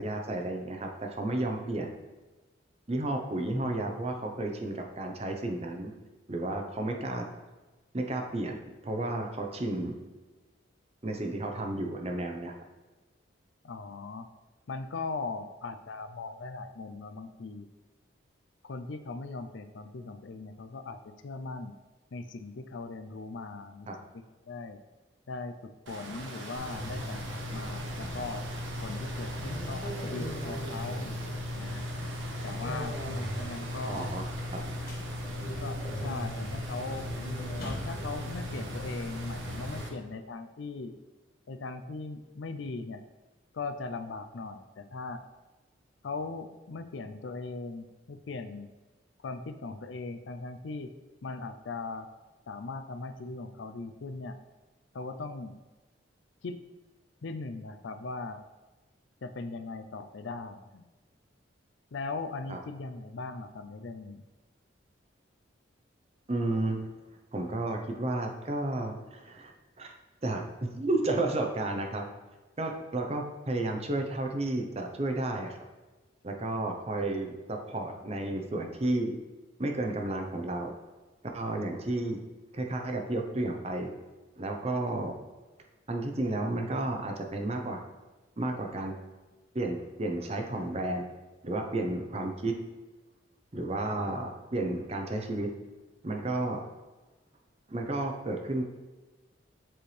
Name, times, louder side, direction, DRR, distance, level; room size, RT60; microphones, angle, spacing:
voice 1, 0.0-1.9 2.9-5.9 6.3-7.3 7.9-8.6 8.8-10.0 11.0-12.5 23.9-24.0 33.9-34.2 62.5-62.6 66.3-66.8 67.3-69.5 69.8-70.0 70.2-72.0 72.6-75.6 76.2-79.2 79.6-80.7 81.3-82.2 82.5-83.9 84.4-85.1 85.9-87.8 88.4-88.9 89.5-91.1 91.4-92.5 93.5-95.5 96.0-96.6 97.7-98.6, right 2 dB, 30° right, 3 dB, 0.7 m, -32 dB
voice 2, 13.6-14.3 14.7-17.7 18.6-21.7 22.1-24.8 25.3-28.4 28.8-31.9 32.4-34.1 35.6-37.1 37.6-40.9 41.5-43.0 43.5-45.2 46.0-48.7 49.2-50.9 51.2-52.1 52.5-54.4 54.9-55.6 56.4-56.6 57.2-58.4 59.2-60.8 61.9-64.2, left 3 dB, 70° left, 9 dB, 0.5 m, -39 dB
Water, 25.9-39.9, right 2 dB, 70° right, 1.0 m, -43 dB
sound 1, 26.6-39.8, left 1 dB, 50° left, 1.3 m, -37 dB
7.6 x 4.4 x 3.3 m, 1.2 s
head